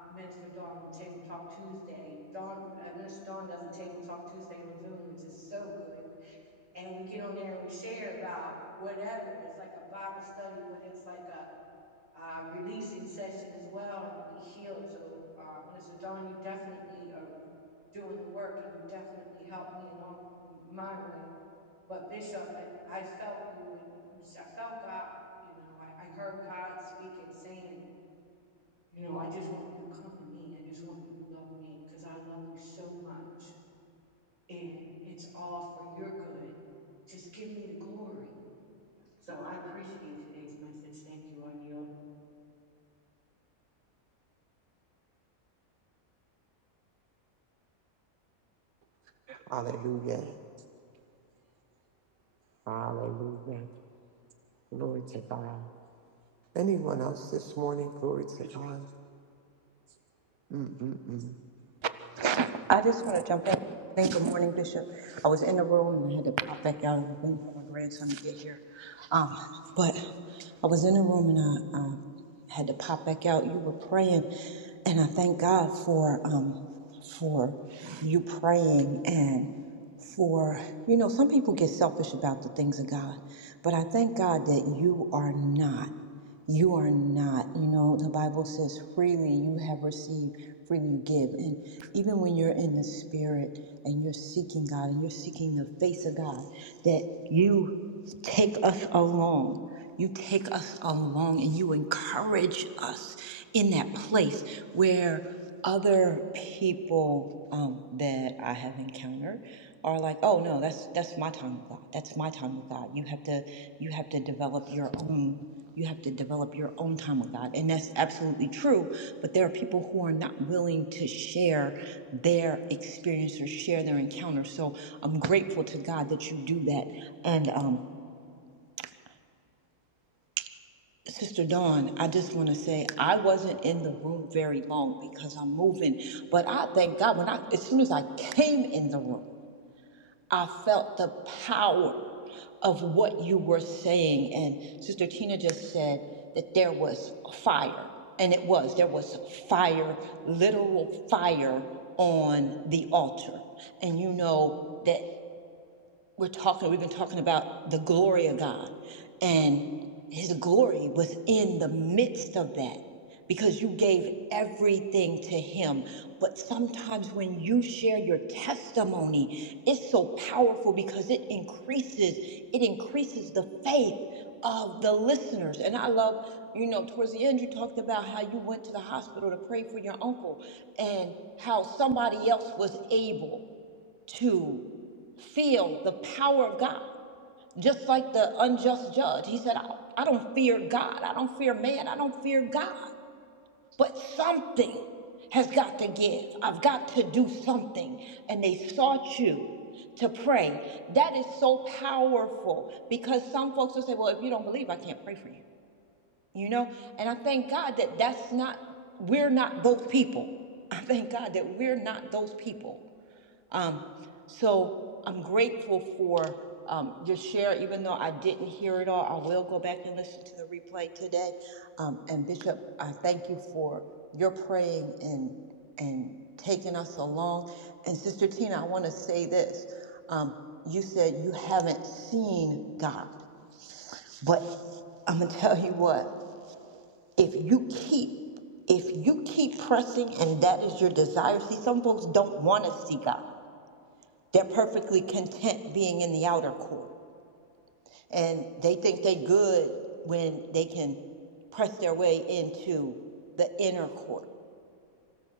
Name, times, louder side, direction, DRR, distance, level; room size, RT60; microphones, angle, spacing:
voice 1, 0.1-6.4 6.7-11.5 12.1-17.3 17.9-21.3 21.9-25.1 25.4-27.8 28.9-33.5 34.5-36.6 37.1-38.3 39.2-41.9, equal, 60° right, -4 dB, 7.8 m, -43 dB
voice 2, 49.3-50.4 52.7-53.7 54.7-55.7 56.5-58.9 60.5-61.4, right 9 dB, 90° right, 9 dB, 1.2 m, -34 dB
voice 3, 62.2-63.6 64.0-69.5 69.8-72.0 72.5-76.6 77.0-79.5 80.2-85.9 86.5-93.5 93.8-97.0 97.3-97.7 98.2-99.6 100.0-105.3 105.6-107.2 107.5-115.4 115.8-127.8 128.8-128.9 130.4-130.5 131.1-139.2 140.3-142.0 142.3-146.0 146.3-147.9 148.2-151.6 152.0-154.5 154.8-155.0 156.2-159.6 160.1-162.8 163.3-176.2 176.5-181.1 181.4-183.4 184.1-184.6 185.2-186.8 187.6-189.7 190.0-192.9 193.8-194.8 195.3-199.4 200.0-205.4 206.3-208.6 209.0-210.3 210.7-212.8 213.5-213.8 214.3-214.7 215.1-216.3 216.7-223.8 224.1-225.3 225.8-226.1 226.4-230.3 230.6-233.0 233.6-234.6 235.1-236.1 237.2-238.1 238.7-243.2 244.3-246.9 248.1-249.7 250.0-251.0 251.5-252.9 253.4-254.2, right 4 dB, 35° right, 12 dB, 0.4 m, -28 dB
27.0 x 18.0 x 7.3 m, 2.7 s
omnidirectional pair, 1.5 m